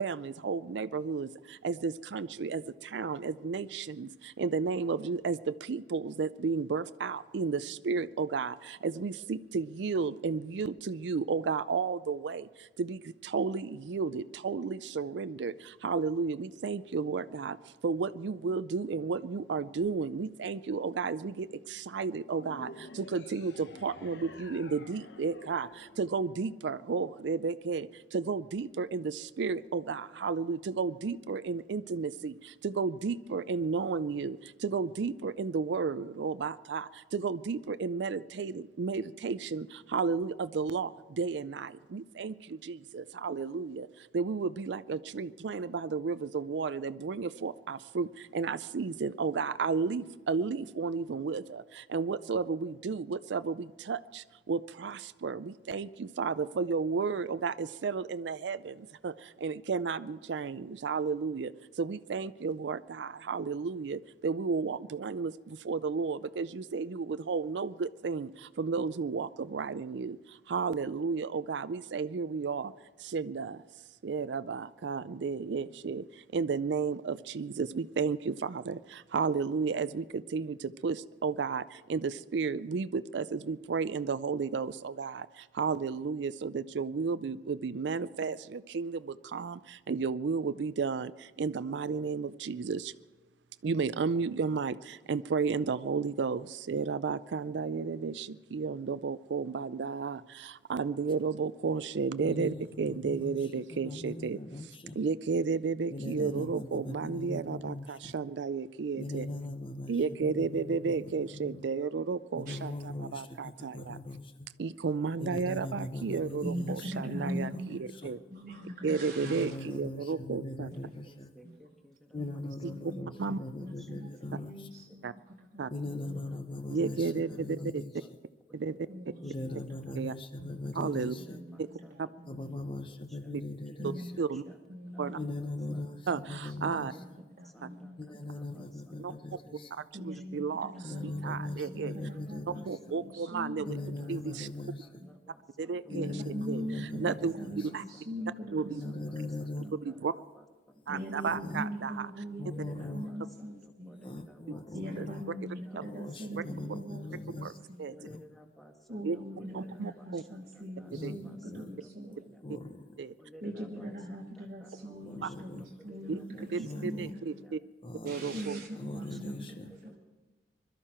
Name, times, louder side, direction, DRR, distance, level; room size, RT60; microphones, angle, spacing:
voice 1, 0.0-17.6 17.8-72.7 73.0-73.6 74.0-92.9 93.6-104.4 105.0-109.3 109.9-114.0 114.6-118.2 118.8-120.7 123.2-123.4 125.0-125.1 125.6-125.7 126.7-127.8 128.5-128.9 130.0-130.1 130.8-131.1 131.6-131.7 132.0-132.1 133.8-133.9 134.2-134.4 135.0-135.2 136.1-136.9 137.6-137.7 139.0-139.1 140.0-140.7 141.0-141.9 142.7-143.6 144.1-144.5 145.6-146.1 146.5-146.6 147.0-147.3 147.7-147.8 148.5-148.8 150.0-150.1 150.9-152.1 155.0-155.1 156.4-156.5 157.4-157.5 157.8-157.9 159.0-159.2 159.5-160.2 161.0-161.1 163.0-163.1 165.2-165.3 166.1-166.2 166.5-167.6 168.0-168.6, right 5 dB, 80° right, 15 dB, 0.4 m, -33 dB
sound 1, 22.3-26.8, left 2 dB, 75° left, 0.9 m, -49 dB
voice 2, 102.2-105.0 105.9-108.1 108.9-111.7 112.3-114.5 115.2-117.6 118.0-118.1 119.2-121.3 122.1-124.7 125.7-128.1 129.2-131.4 132.2-134.1 135.2-137.0 138.0-139.7 140.8-142.7 143.6-145.0 145.9-147.7 148.7-149.7 151.3-151.6 152.4-153.1 154.0-155.2 155.8-157.6 158.0-158.2 160.6-161.7 162.4-163.0 165.0-165.7 166.3-167.1 167.8-168.4 168.8-169.7, left 2 dB, 30° left, 8 dB, 0.9 m, -40 dB
voice 3, 116.4-117.9 118.3-119.6 120.7-120.9 121.4-121.6 122.2-122.4 122.7-126.2 128.9-129.9 130.4-130.6 131.2-132.5 133.8-134.1 134.7-135.1 135.7-135.8 136.1-137.1 137.4-138.2 138.5-138.7 139.9-144.1 145.0-145.1 145.9-149.2 149.6-149.7 150.9-154.1 154.7-157.1 157.3-157.8 158.9-162.3 163.4-167.3 168.1-169.7, equal, 50° right, -2 dB, 1.4 m, -42 dB
voice 4, 120.4-122.2 122.7-125.0 125.9-128.1 128.5-129.5 129.9-130.0 130.9-134.7 134.9-135.8 136.6-140.6 141.8-146.2 147.0-149.6 149.9-151.3 152.5-155.0 155.3-157.1 157.8-162.4 163.2-167.6 168.3-170.0, equal, ahead, 3 dB, 1.5 m, -57 dB
21.5 x 13.0 x 4.4 m, 1.3 s
head